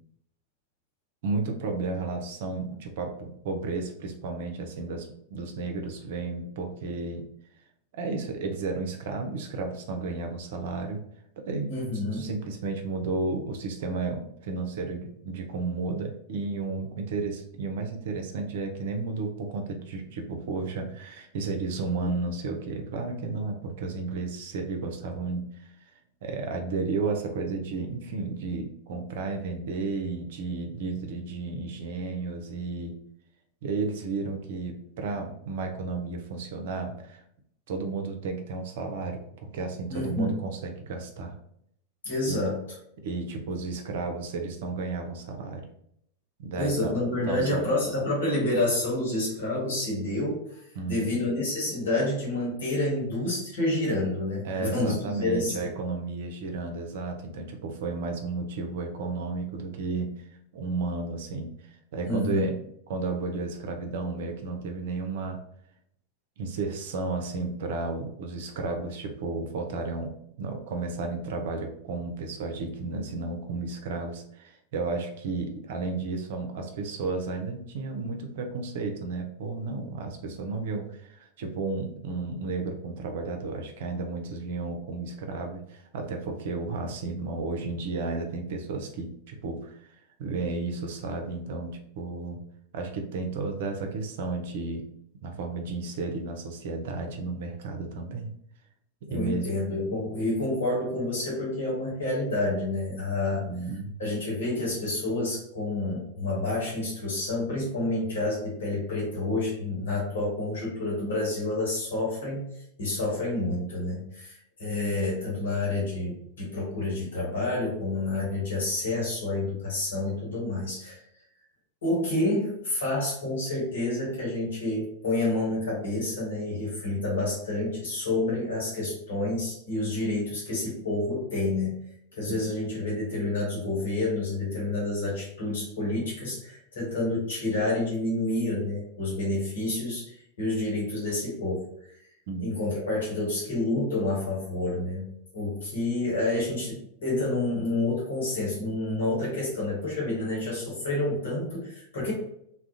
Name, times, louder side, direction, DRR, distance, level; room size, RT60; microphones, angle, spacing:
voice 1, 1.2-7.2 7.9-11.0 11.5-11.7 12.1-25.7 26.2-32.9 33.6-37.2 37.7-39.2 39.5-41.3 42.3-42.4 43.0-45.7 46.4-47.0 47.3-47.7 50.8-51.2 54.4-60.1 60.5-62.6 62.9-65.4 66.4-70.1 70.4-89.7 90.2-92.4 92.7-94.8 95.2-98.3 99.1-99.6 103.3-103.9 132.3-132.4 142.3-142.5, right 3 dB, 55° right, 4 dB, 0.4 m, -33 dB
voice 2, 11.7-12.2 39.9-40.4 42.0-42.6 46.6-50.4 50.9-55.7 62.0-62.5 99.1-103.5 104.0-112.4 112.8-121.0 121.8-131.8 132.1-141.7 142.4-145.1 145.3-152.1, left 2 dB, 65° left, -5 dB, 1.0 m, -29 dB
2.3 x 2.0 x 2.6 m, 0.71 s
figure-of-eight pair, 90°, 0 cm